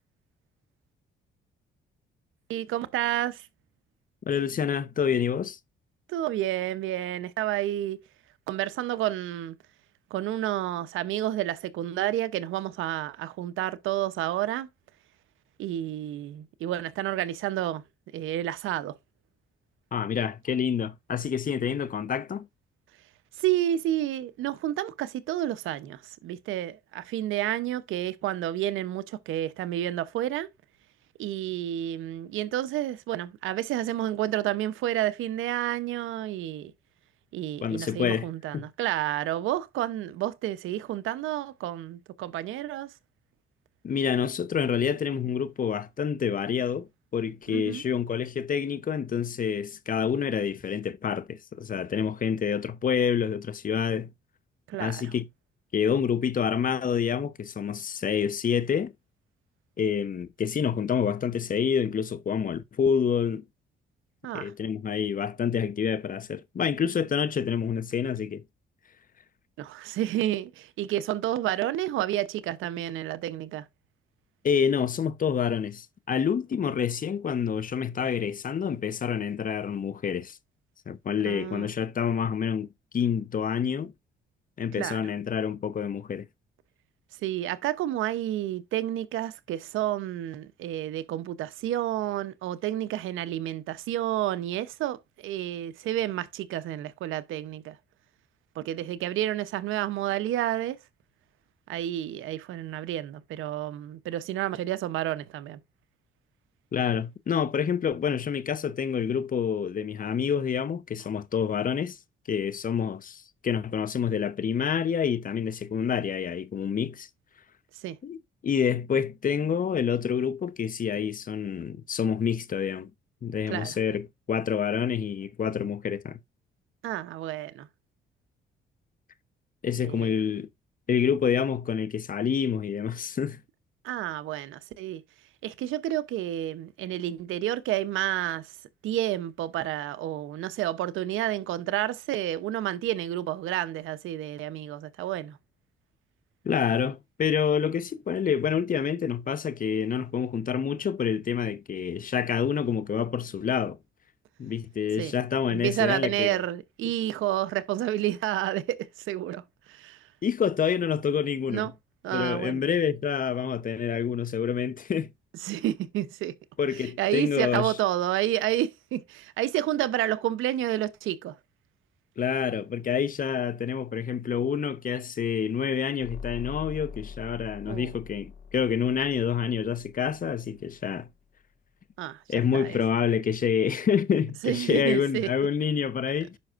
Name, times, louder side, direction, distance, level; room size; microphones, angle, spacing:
voice 1, 2.5-3.5 6.1-8.0 8.5-9.5 10.1-14.7 15.6-17.8 18.1-19.0 23.4-30.5 31.2-36.7 37.3-42.9 47.5-47.8 54.7-55.1 64.2-64.5 69.6-73.6 81.2-81.7 84.8-85.0 87.2-97.8 98.6-100.8 101.7-105.6 117.8-118.0 123.5-123.8 126.8-127.7 129.8-130.1 133.8-135.0 135.4-138.5 138.8-145.4 155.0-155.1 155.5-160.0 161.5-161.7 162.0-162.6 165.4-166.3 166.7-171.4 177.7-177.9 182.0-182.8 184.4-185.3, right 13 dB, 85° right, 0.8 m, -30 dB
voice 2, 4.3-5.6 19.9-22.5 37.6-38.3 38.5-38.6 43.8-54.1 54.8-55.3 55.7-58.9 59.8-63.4 64.3-68.4 74.4-80.4 80.9-82.7 82.9-83.9 84.6-86.2 106.7-112.0 112.3-117.1 118.0-118.2 118.4-122.9 123.2-126.2 129.6-130.5 130.9-133.4 146.4-153.8 154.4-156.4 160.2-161.7 162.1-165.1 166.6-167.7 172.2-181.1 182.3-186.4, left 7 dB, 45° left, 0.9 m, -27 dB
sound 1, 176.0-180.7, left 6 dB, 90° left, 1.9 m, -43 dB
9.5 x 5.9 x 2.5 m
cardioid pair, 90°, 20 cm